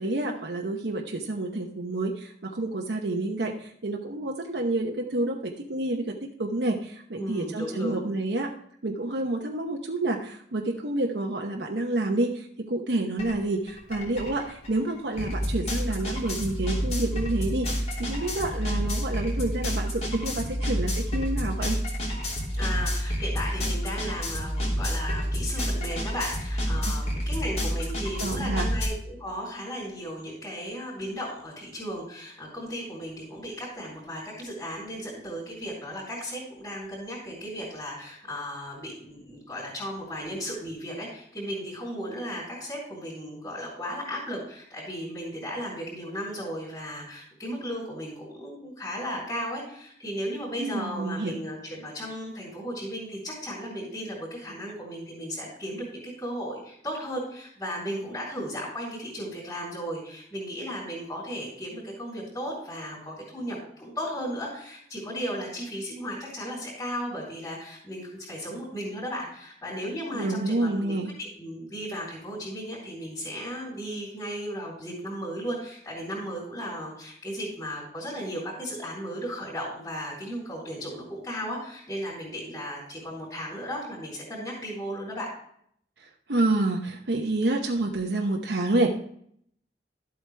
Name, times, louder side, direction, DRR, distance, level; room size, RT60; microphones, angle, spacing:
voice 1, 0.0-8.5 8.8-21.8 26.9-27.0 28.2-28.7 50.6-51.4 70.1-71.1 86.0-88.9, right 2 dB, 80° right, 1 dB, 1.0 m, -29 dB
voice 2, 7.1-8.1 22.5-85.3, equal, 20° left, -8 dB, 3.9 m, -35 dB
sound 1, 13.2-13.3 13.7-28.9, equal, 40° left, 3.1 m, -29 dB
12.5 x 7.9 x 3.4 m, 0.66 s
head